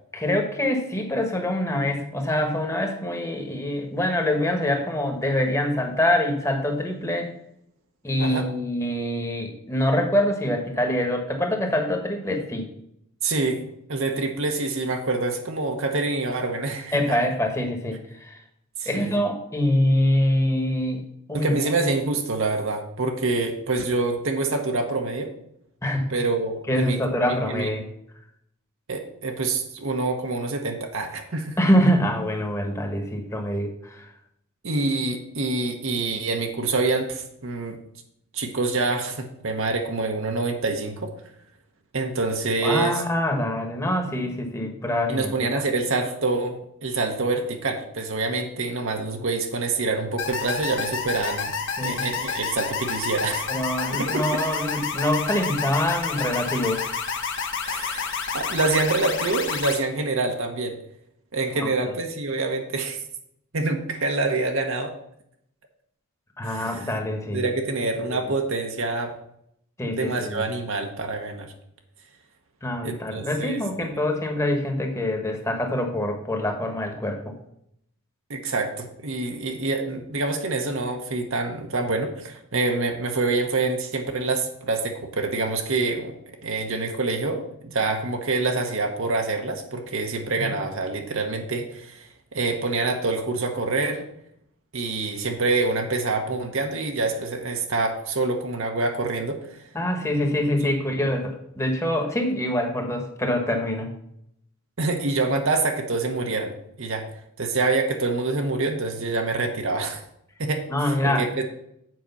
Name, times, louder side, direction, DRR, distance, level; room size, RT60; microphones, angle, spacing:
voice 1, 0.1-7.3 8.0-12.7 16.9-18.4 18.8-21.5 25.8-26.1 26.7-27.8 31.6-34.1 42.6-45.5 51.8-52.1 53.5-56.8 61.6-61.9 66.4-67.4 68.1-68.2 69.8-70.4 72.6-77.3 99.7-103.9 110.7-111.3, left 1 dB, 15° left, 3 dB, 1.2 m, -25 dB
voice 2, 13.2-13.6 13.9-17.2 18.8-19.1 21.3-25.3 26.1-27.0 27.3-27.7 28.9-31.6 34.6-37.8 38.3-41.1 41.9-43.0 45.1-51.5 51.8-53.4 53.9-54.2 57.7-60.8 61.3-63.0 63.5-64.9 66.4-66.9 67.3-69.2 69.9-71.5 72.8-73.6 78.3-86.2 86.4-94.1 94.7-99.6 104.8-107.1 107.4-110.0 110.4-111.4, right 3 dB, 60° right, 3 dB, 0.9 m, -26 dB
sound 1, 50.2-59.8, left 5 dB, 55° left, 1.0 m, -29 dB
7.7 x 5.0 x 6.9 m, 0.74 s
head